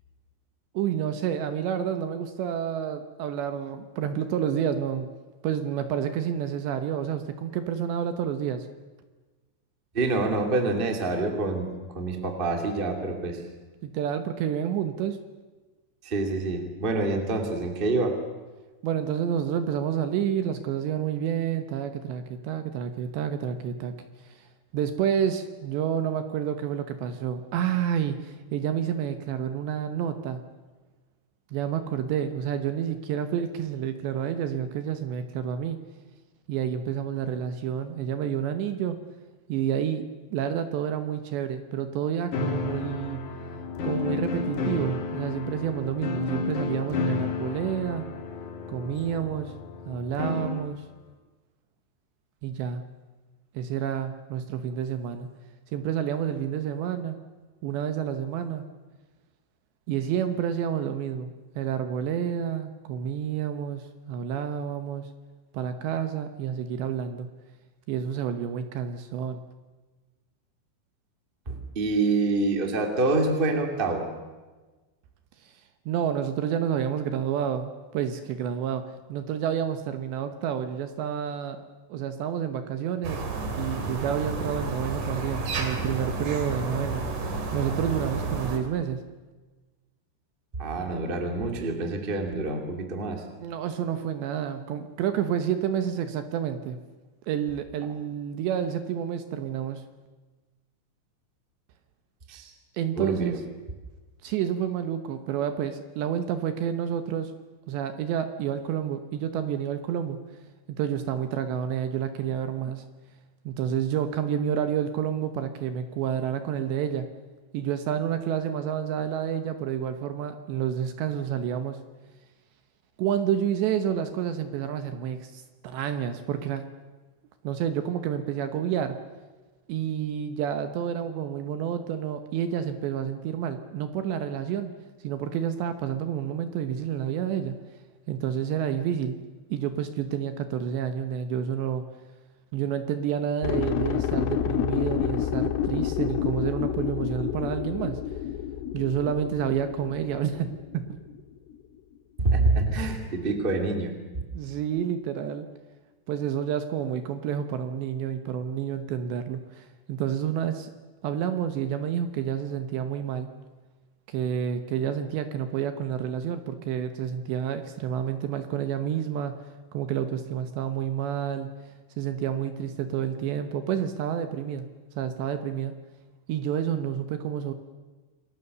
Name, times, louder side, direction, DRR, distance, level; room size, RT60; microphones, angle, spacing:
voice 1, 0.7-5.1 5.4-8.7 13.8-15.2 18.8-24.0 24.2-24.5 24.7-30.4 31.5-35.8 36.5-39.0 39.5-43.2 43.8-48.1 48.7-49.5 49.9-50.8 52.4-52.8 53.5-55.3 55.7-57.2 57.6-58.6 59.9-65.1 65.5-67.3 67.9-69.4 75.9-81.6 81.9-83.2 83.5-89.0 93.4-96.8 97.3-99.8 102.7-103.4 104.2-107.3 107.7-110.2 110.7-112.8 113.5-117.1 117.5-121.8 123.0-126.6 127.4-129.0 129.7-134.7 135.0-137.6 138.1-139.2 139.5-141.9 142.5-148.0 148.7-150.8 154.3-155.5 156.1-160.7 161.0-163.3 164.1-169.4 169.7-171.6 172.0-174.7 175.0-175.8 176.3-177.5, right 9 dB, 70° right, 9 dB, 3.0 m, -29 dB
voice 2, 9.9-13.4 16.0-18.2 71.4-74.1 90.6-93.2 102.3-102.5 102.9-103.4 152.2-153.9, right 3 dB, 20° right, 4 dB, 1.5 m, -26 dB
sound 1, 42.3-50.7, left 4 dB, 60° left, 2.3 m, -31 dB
sound 2, 83.0-88.6, right 3 dB, 45° right, 3.4 m, -31 dB
sound 3, 143.4-151.2 151.5-151.6, left 10 dB, 90° left, 3.9 m, -29 dB
28.0 x 21.0 x 6.8 m, 1.2 s
omnidirectional pair, 5.7 m